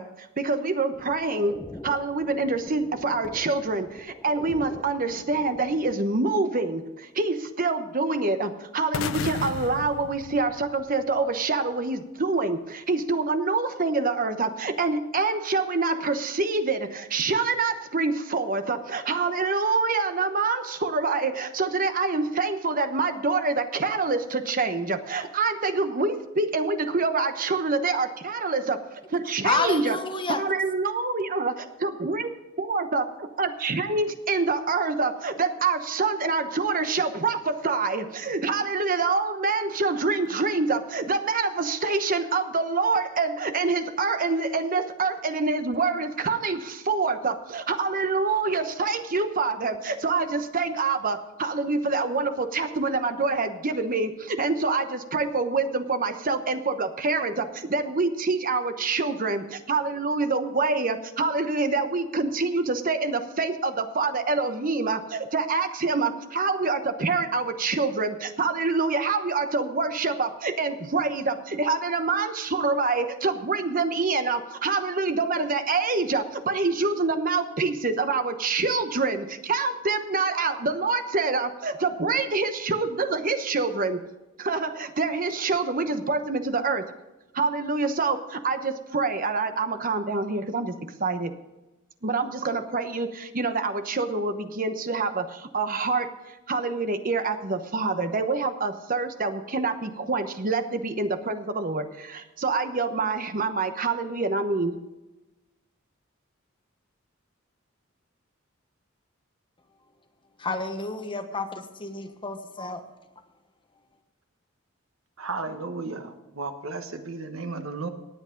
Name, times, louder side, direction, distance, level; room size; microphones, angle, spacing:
voice 1, 0.0-1.5 1.8-28.8 29.1-30.0 30.3-32.3 32.6-84.0 84.4-86.8 87.3-91.3 92.0-96.1 96.5-104.8, right 3 dB, 40° right, 1.0 m, -26 dB
sound 1, 0.9-6.0, equal, 5° left, 0.8 m, -44 dB
sound 2, 8.9-11.0, left 7 dB, 65° left, 0.3 m, -33 dB
voice 2, 29.4-30.4 110.4-112.8, left 3 dB, 25° left, 1.1 m, -29 dB
voice 3, 115.2-117.9, right 3 dB, 85° right, 1.3 m, -34 dB
18.5 x 8.0 x 3.9 m
head